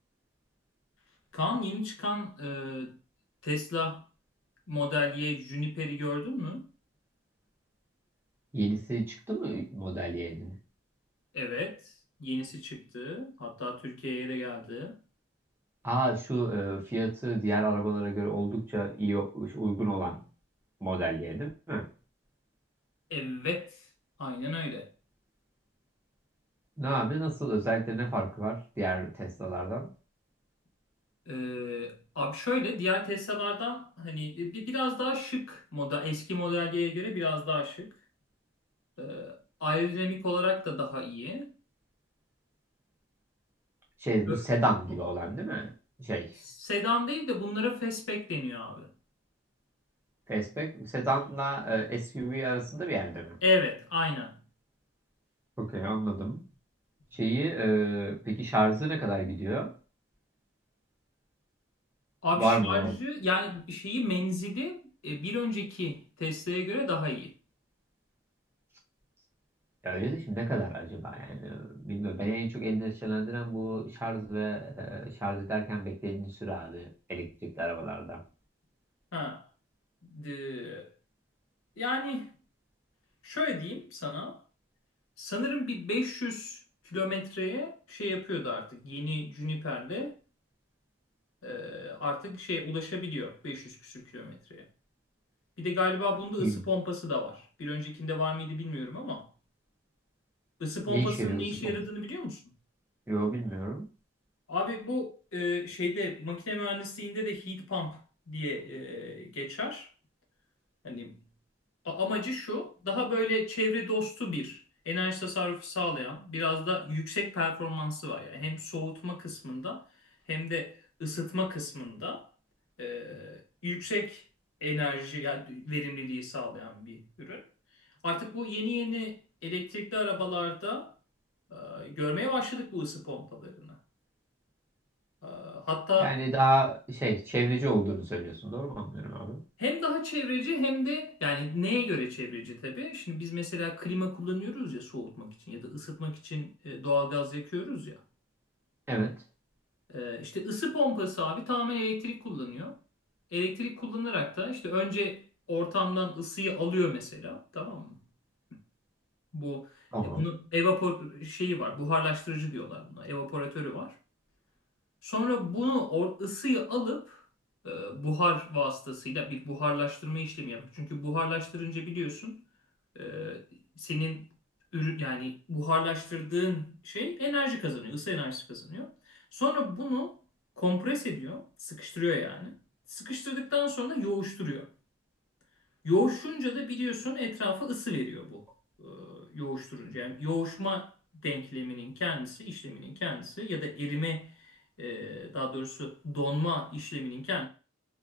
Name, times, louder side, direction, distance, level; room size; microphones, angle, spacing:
voice 1, 1.3-2.9 3.4-4.0 4.7-6.6 11.3-11.9 12.2-15.0 23.1-23.8 24.2-24.9 31.3-37.9 39.0-41.5 44.3-44.4 46.6-48.9 53.4-54.4 62.2-67.3 79.1-79.4 80.1-80.9 81.8-82.3 83.2-84.4 85.2-86.6 86.8-90.1 91.4-94.7 95.6-99.3 100.6-102.4 104.5-108.0 108.3-109.9 110.8-111.2 111.8-119.8 120.3-122.3 122.8-124.2 124.6-127.4 128.0-130.9 131.5-133.8 135.2-136.1 139.6-148.0 149.9-152.8 153.3-158.0 159.3-163.9 165.0-167.2 167.6-172.4 172.9-173.4 173.8-174.3 174.7-180.1 180.6-182.6 182.9-184.7 185.8-188.4 188.8-190.9 191.2-197.4, left 2 dB, 80° left, 0.8 m, -32 dB
voice 2, 8.5-10.6 15.8-20.2 20.8-21.9 26.8-29.9 44.0-45.7 46.0-46.4 50.3-53.4 55.6-56.4 57.1-59.7 62.4-62.9 69.8-78.2 96.4-96.6 100.8-101.7 103.1-103.8 136.0-139.4 148.9-149.1 159.9-160.2, right 2 dB, 10° right, 0.5 m, -31 dB
2.5 x 2.3 x 2.4 m
head